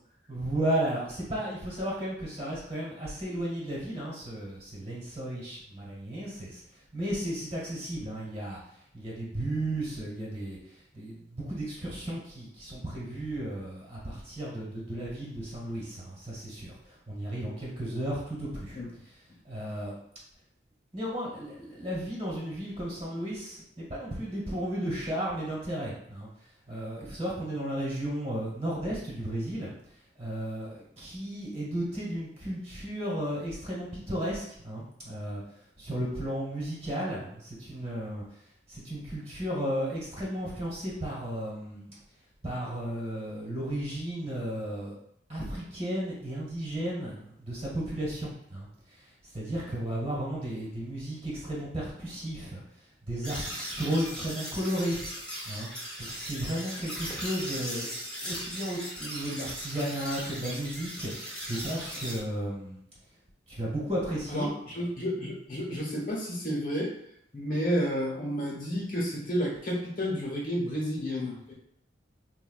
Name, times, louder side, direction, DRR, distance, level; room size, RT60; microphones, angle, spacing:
voice 1, 0.3-6.6 6.9-8.6 8.9-10.6 10.9-19.2 19.4-20.0 20.9-26.3 26.7-29.7 30.2-35.4 35.8-38.2 38.7-42.0 42.4-45.0 45.3-49.1 49.3-52.6 53.1-55.1 55.4-55.7 56.0-57.9 58.2-62.8 63.5-64.5, right 1 dB, 35° right, -6 dB, 1.2 m, -34 dB
sound 1, 53.2-62.2, equal, 5° left, 0.8 m, -38 dB
voice 2, 64.3-66.9 67.3-71.5, equal, 50° left, -3 dB, 1.0 m, -31 dB
4.1 x 2.2 x 2.3 m, 0.75 s
head